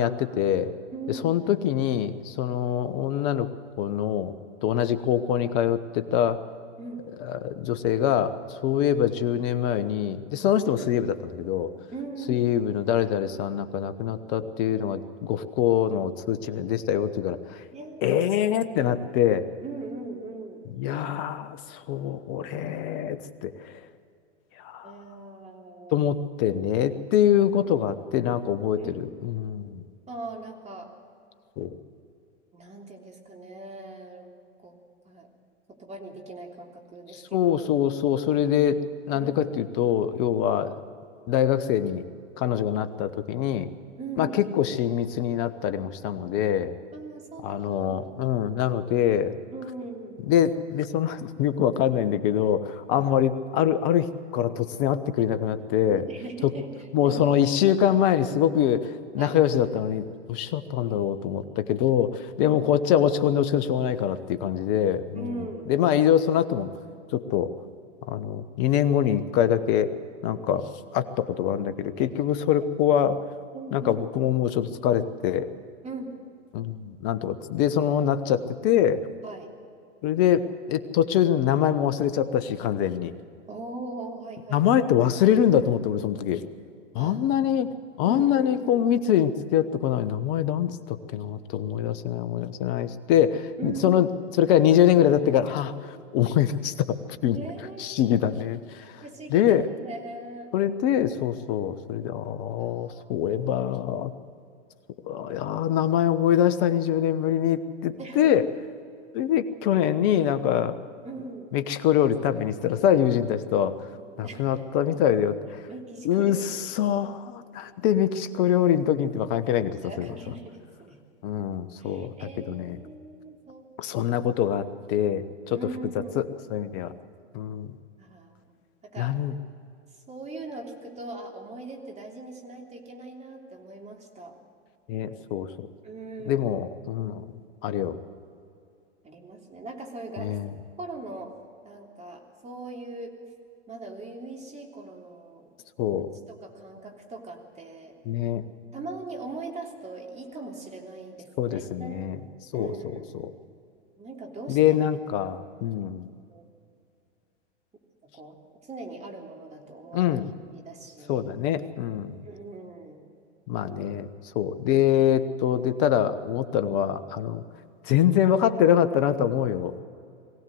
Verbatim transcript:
やってて、でその時にその女の子のと同じ高校に通ってた女性が、そういえばじゅうねんまえに、でその人も水泳部だったんだけど、水泳部の誰々さんなんか亡くなったっていうのがご不幸の通知でしたよって言うから、えーってなって、いやーそれっつって、いやーと思ってねっていうことがあって、なんか覚えてる。うん、ああ、なんかそうなんていうんですかね、こう言葉にできない感覚ですけど。そうそうそう、それでなんでかっていうと、要は大学生に彼女がなった時に、うん、まあ結構親密になったりもしたので、うん、あのうんなので、うん、ででそのよくわかんないんだけど、あんまりあるある日から突然会ってくれなくなって、ちょっともうそのいっしゅうかんまえにすごく仲良しだったのに、どうしちゃったんだろうと思ったけど、でもこっちは落ち込んで落ち込んでしょうがないからっていう感じで、うん、でまあいろいろその後もちょっとあのにねんごにいっかいだけなんか会ったことがあるんだけど、結局それここはなんか僕ももうちょっと疲れて、うん、うん、なんとかでそのままなっちゃってて、はい、それでえ途中で名前も忘れちゃったし、完全に。お、はいはい、名前って忘れるんだと思って、俺その時あんなにあんなにこう密に付き合ってこない、名前なんつったっけなって思い出せない思い出せないって、うん、そのそれからにじゅうねんぐらい経ってから、はあ思い出したっていう、えー、不思議だね。でそれでそうそうそれで、ああそういえばいや名前思い出した、にじゅうねんぶりにって言って、それで去年になんかメキシコ料理食べに行ったらさ、友人たちと亡くなったみたいだよって。うっそ、なんでメキシコ料理の時にって関係ないけどさ、それこそ、うん、そうだけどね、そんなことがあってちょっと複雑、そういう意味では。うん、なんそういうのを聞くと、あ、思い出って大事にしないといけないなって思いました。ね、そうそう。うん、でも、うん、あれよ。ありますね。なんかそういう学生の頃の、なんかそういうまだ初々しい頃の気持ちとか感覚とかって、ね、たまに思い出すといいかもしれないですね。そうですね。そうそうそう。なんかどうしてで、なんか、うん。こう常にあるものだと思いだし、うん、そうだね。うん。うん、まあね、そうで、えっとでただ思ったのは、あの全然分かってなかったなと思うよ。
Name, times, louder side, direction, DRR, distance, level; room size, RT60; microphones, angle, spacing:
voice 1, 0.0-0.7 1.1-3.5 3.8-4.3 4.6-6.4 7.3-11.7 12.3-17.6 18.0-19.5 20.8-23.7 24.6-24.9 25.9-28.8 29.2-29.8 31.6-31.7 37.3-38.8 39.1-40.8 41.3-42.0 42.4-43.7 44.2-46.7 47.4-49.4 50.2-56.0 56.4-56.5 56.9-65.3 65.7-66.7 67.1-67.5 68.1-69.9 70.2-73.2 73.7-75.5 76.5-79.0 80.0-83.1 84.5-86.4 86.9-87.7 88.0-94.1 94.4-97.0 97.2-97.4 97.8-99.0 99.3-99.7 100.5-104.1 105.1-108.4 109.1-110.8 111.5-113.8 114.2-115.6 116.0-120.1 121.2-122.2 122.5-122.8 123.8-125.6 126.1-126.9 127.3-127.7 129.0-129.3 134.9-135.7 136.3-138.0 140.2-140.5 145.8-146.1 148.1-148.4 151.4-152.2 152.5-152.7 153.2-153.3 154.5-156.1 159.9-160.3 161.1-162.2 163.5-164.1 164.3-167.4 167.8-169.8, left 10 dB, 45° left, 12 dB, 1.3 m, -24 dB
voice 2, 0.9-1.5 6.8-7.0 11.9-12.5 17.7-18.2 19.6-20.6 24.8-26.1 28.8-28.9 30.1-30.9 32.5-34.3 34.6-34.8 35.0-35.3 35.7-37.5 39.1-39.3 44.0-44.4 46.9-48.4 49.5-50.2 52.9-53.1 55.9-57.2 59.2-59.4 60.9-61.0 62.4-62.6 65.1-65.7 72.6-72.7 73.5-74.0 75.8-76.2 79.2-79.5 83.5-84.7 87.0-87.2 88.1-88.8 93.6-94.0 97.3-98.1 98.8-100.5 102.6-103.1 108.0-108.3 111.0-111.5 113.9-114.6 115.7-116.4 119.8-121.0 121.8-123.6 125.5-126.2 128.0-128.6 128.8-129.1 130.1-134.3 135.8-136.5 139.0-140.4 140.8-141.3 141.6-143.1 143.7-145.5 145.9-146.0 146.3-147.9 148.7-152.1 152.5-153.1 154.0-154.6 156.3-156.5 158.0-160.2 160.5-161.3 162.2-163.0, right 3 dB, 20° right, 2 dB, 3.3 m, -40 dB
22.5 x 16.5 x 7.9 m, 2.4 s
hypercardioid pair, 105°, 36 cm